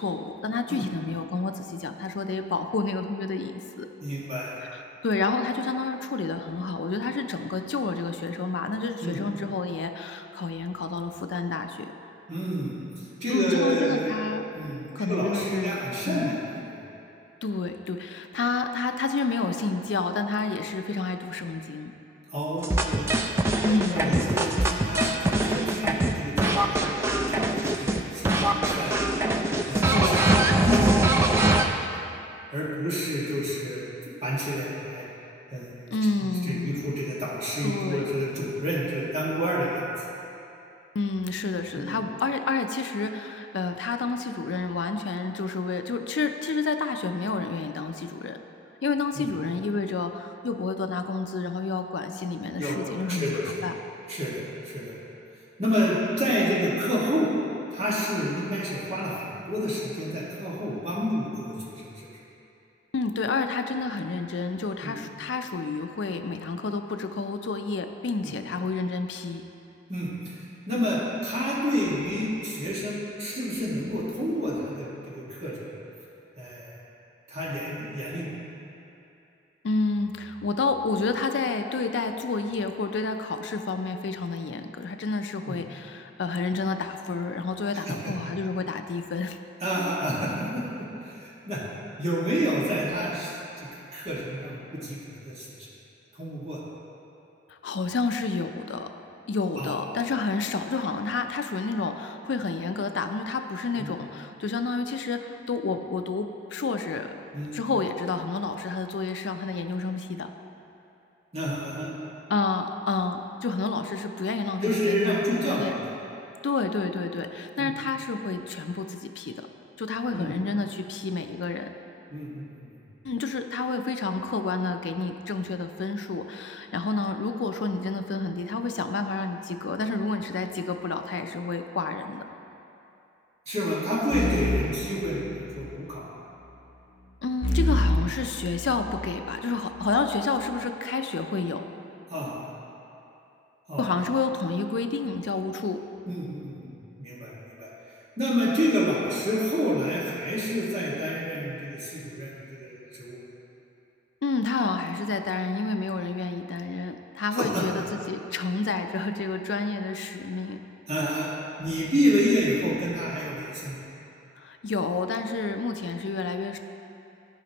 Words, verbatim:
够，但他具体的没有跟我仔细讲，他说得保护那个同学的隐私。明白。对，然后他就相当于处理得很好，我觉得他是整个救了这个学生吧，那这学生嗯。之后也考研考到了复旦大学。嗯，这嗯，这个真的个他嗯，可能真的这个老师应该很是嗯。善良。对对，他他他其实没有信教，但他也是非常爱读圣经。哦，这个呃，那我觉得听他从这个听你的这个经历来看，我觉得他是心地很善良，呃，做事情是一丝不苟的，而不是就是板起脸来，呃，是是一嗯。副这个导师，一副这对。个主任，这个当官儿的样子。嗯，是的是的，他而且而且其实，呃，他当系主任完全就是为就其实其实在大学没有人愿意当系主任，因为当系主嗯。任意味着又不会多拿工资，然后又要管系里面的要事情，就很是的是的，麻烦。是的是的。那么在这个课后，他是应该是花了很多的时间在课后帮助这个学生，是不是？嗯，对，而且他真的很认真，就他属嗯。他属于会每堂课都布置课后作业，并且他会认真批。嗯，那么他对于学生是不是能够通过他的这个课程，呃，他严严厉吗？嗯，我倒我觉得他在对待作业或者对待考试方面非常地严格，他真的是会，嗯。呃，很认真地打分儿，然后作业打得不好，他就是会打低分。啊啊啊，那有没有在他这个课程上不及格的学生，通不过的？好像是有的有的，但哦。是很少，就好像他他属于那种会很严格地打分，就他不是那种嗯。就相当于其实都我我读硕士之后嗯。也知道，很多老师他的作业是让他的研究生批的。嗯哼。嗯嗯，就很多老师是不愿意浪费都时间是让助教批的。对对对对，但是他嗯。是会全部自己批的，就他会很认真嗯。地去批每一个人。嗯嗯嗯嗯。嗯，就是他会非常客观地给你正确的分数，然后呢，如果说你真的分很低，他会想办法让你及格，但是如果你实在及格不了，他也是会挂人的。是吗？他会给人机会比如说补考吗？嗯，这个好像是学校不给吧，就是好好像学校是不是开学会有。啊。就好像是会有哦。统一规定，教务处。嗯嗯嗯，明白明白。那么这个老师后来还是在担任这个系主任的这个职务？嗯，他好像还是在担任，因为没有人愿意担任，他会觉得自己承载着这个专业的使命。嗯哼，你毕了业以后跟他还有联系吗？有，但是目前是越来越少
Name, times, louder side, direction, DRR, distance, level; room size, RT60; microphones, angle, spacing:
voice 1, 0.0-3.9 4.6-11.9 13.3-14.4 14.9-16.3 17.4-21.9 23.6-24.5 29.9-30.6 35.9-36.9 37.6-38.1 40.9-48.4 48.8-53.7 62.9-69.4 79.6-89.4 90.4-90.5 97.5-98.9 99.3-107.1 107.5-110.3 112.3-115.2 115.4-115.7 116.4-119.5 119.8-121.7 123.0-132.2 137.2-141.6 143.8-145.8 154.2-160.6 164.4-166.6, left 4 dB, 75° left, 7 dB, 0.4 m, -29 dB
voice 2, 4.0-4.5 9.0-9.2 12.3-14.2 14.5-16.8 22.3-23.4 23.9-29.0 29.7-31.7 32.5-33.9 34.2-35.0 35.5-40.1 41.7-42.0 49.1-49.3 52.6-52.8 53.1-53.7 54.1-55.0 55.6-57.3 57.7-62.1 64.8-64.9 68.2-68.4 69.9-74.9 75.1-75.6 76.4-76.8 77.3-78.4 85.5-85.6 87.8-88.1 89.6-91.6 92.0-95.5 96.2-96.6 99.5-99.7 103.8-103.9 107.3-107.5 111.3-111.9 114.6-115.6 117.6-117.7 120.1-120.3 122.1-122.6 133.5-136.0 142.1-142.4 143.7-143.8 146.1-146.7 147.0-147.7 148.2-153.2 157.3-157.6 160.9-161.3 161.6-163.8, equal, 35° right, -6 dB, 1.6 m, -29 dB
sound 1, 22.6-28.0 28.3-31.7, right 1 dB, 15° right, 0.3 m, -23 dB
sound 2, 134.1-135.7 137.4-139.2, left 1 dB, 30° left, 0.7 m, -27 dB
14.0 x 5.1 x 2.9 m, 2.8 s
head